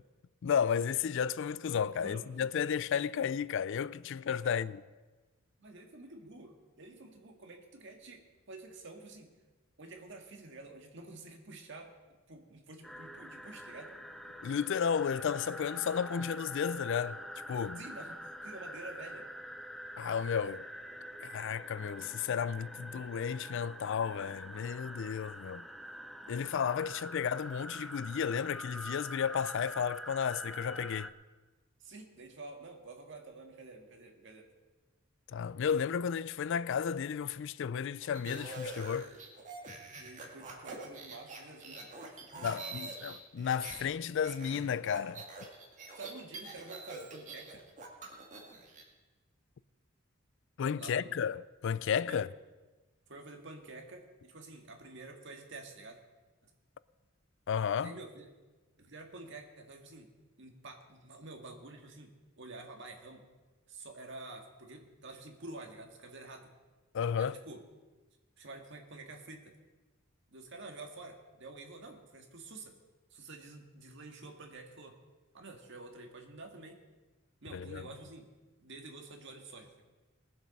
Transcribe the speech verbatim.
Não, mas esse idiota foi muito cuzão, cara. Esse idiota ia deixar ele cair, cara. Eu que tive que ajudar ele. Mas ele foi muito burro. Ele foi muito burro. Como é que tu quer te fazer flexão, tipo assim, onde é contra a física, tá ligado? Onde tu não consegue puxar um força de pu- de push, tá ligado? Literal, ele tava se apoiando só na pontinha dos dedos, tá ligado? Tipo, Sim, na, sim, na madeira velha. ah, meu. Caraca, meu, você era muito doente mental, velho. Meu Deus, meu. Ele falava que tinha pegado um monte de guria, lembra? Que ele via as gurias passar e falava, tipo, não, essa daqui eu já peguei. Sim, daí a gente fala, não, vai, vai, vai, tá, não, brincadeira, brincadeira, brincadeira. Tá. Meu, lembra quando a gente foi na casa dele ver um filme de terror e ele tinha medo de filme de terror? E ele ficou, tipo, correndo no mato, assim, assim, tá ligado? Na, na frente das minas, cara. Sabe um dia que pegou aquelas panquecas? Lá Panqueca? no. Panqueca? É, foi fazer panqueca e, tipo assim, a primeira foi a de teste, tá ligado? Daí, Aham. meu, fizeram panqueca, então, tipo assim, empa... meu, o bagulho, tipo assim, olhar pra bairrão, só era, porque tava, tipo assim, puro óleo, tá ligado? Os caras fizeram errado. Daí, Aham. tipo, chamaram de pan- panqueca frita. Daí os caras, não, joga fora. Daí alguém falou, não, oferece pro Sussa. Sussa des deslanchou a panqueca e falou, ah, meu, se tiver outra aí, pode me dar também. Meu, um negócio, tipo assim, desde gosto só de óleo de soja.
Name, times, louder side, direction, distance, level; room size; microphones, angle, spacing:
voice 1, 0.4-4.7 14.4-17.2 17.5-17.8 20.0-20.6 21.2-25.7 26.3-31.1 35.3-39.1 42.4-45.2 50.6-52.3 57.5-58.0 66.9-67.4 77.5-77.9, left 7 dB, 65° left, 0.4 m, -33 dB
voice 2, 1.9-2.2 4.4-4.6 5.6-9.3 9.8-11.9 12.3-14.0 17.8-19.3 31.8-34.5 40.0-42.9 46.0-47.6 50.8-51.3 52.0-52.2 53.1-56.0 56.4-56.5 57.7-58.3 58.8-63.3 63.7-66.5 67.2-67.6 68.4-69.5 70.3-72.8 73.1-75.0 75.3-76.8 77.4-78.3 78.6-79.8, right 2 dB, 65° right, 1.8 m, -49 dB
sound 1, 12.8-31.1, equal, ahead, 0.5 m, -45 dB
sound 2, 38.0-43.8 44.1-48.8, right 2 dB, 40° right, 1.9 m, -46 dB
20.0 x 7.5 x 5.4 m
head